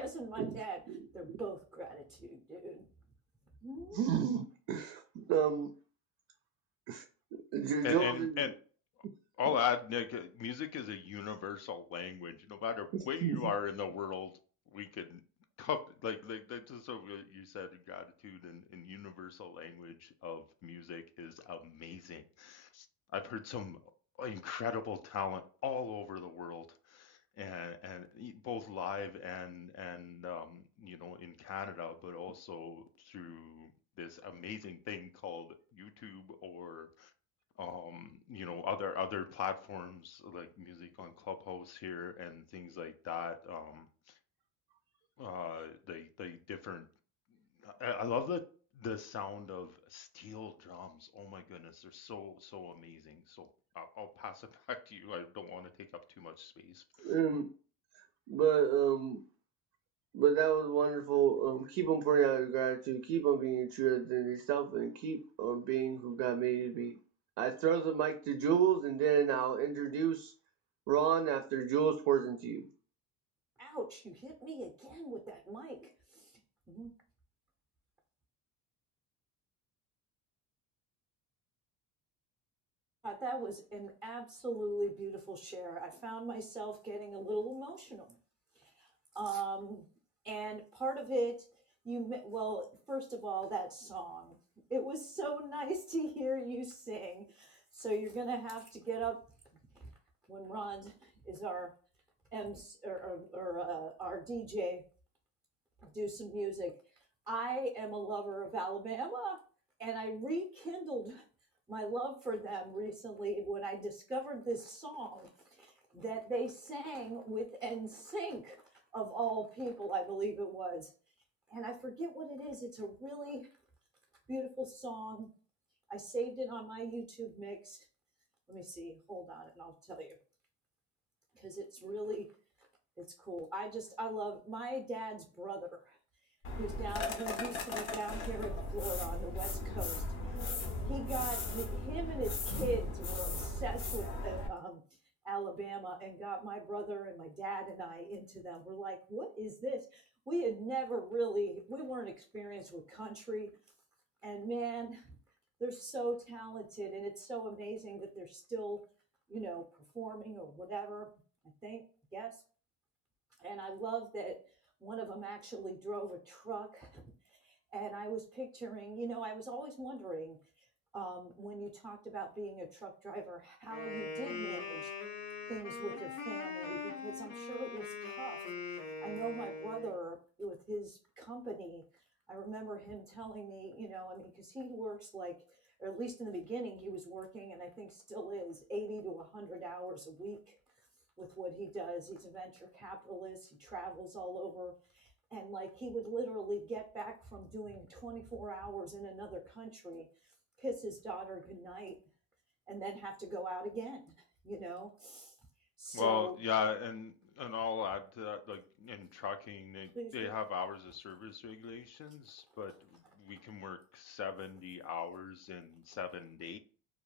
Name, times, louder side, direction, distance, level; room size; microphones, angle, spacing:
voice 1, 0.0-0.8 1.1-2.9 3.6-4.3 73.6-75.8 76.8-76.9 83.0-88.2 88.5-89.9 90.2-91.3 91.8-94.4 94.7-99.2 99.5-99.9 100.3-101.7 102.3-104.8 105.8-109.4 109.8-111.2 111.7-120.9 121.5-123.5 124.3-125.3 125.9-127.9 128.5-130.2 131.3-132.3 132.6-132.7 133.0-136.0 136.6-140.4 140.8-144.8 145.2-153.5 154.2-155.2 155.6-158.8 159.3-159.6 159.9-161.1 161.6-161.8 162.1-162.4 163.4-170.7 170.9-174.9 175.5-178.4 179.0-182.0 182.3-190.6 191.2-201.9 202.7-204.1 204.4-205.3 205.8-206.3 209.9-210.3, right 2 dB, 10° right, 0.5 m, -40 dB
voice 2, 3.9-5.7 6.9-7.0 7.5-8.4 12.9-13.4 57.0-57.5 58.3-59.2 60.1-66.9 67.4-70.3 70.9-72.6, right 8 dB, 75° right, 0.5 m, -31 dB
voice 3, 7.8-8.5 9.4-14.3 14.7-15.2 15.6-22.9 23.1-23.8 24.2-33.7 34.0-37.1 37.6-44.2 45.2-46.9 47.6-48.4 48.7-53.5 53.7-55.7 56.2-57.1 205.9-216.6, left 7 dB, 40° left, 0.4 m, -40 dB
sound 1, 136.4-144.5, left 2 dB, 60° left, 0.8 m, -37 dB
Wind instrument woodwind instrument, 173.7-180.0, left 4 dB, 80° left, 1.2 m, -42 dB
2.4 x 2.1 x 3.1 m
supercardioid pair, 95°, 40 cm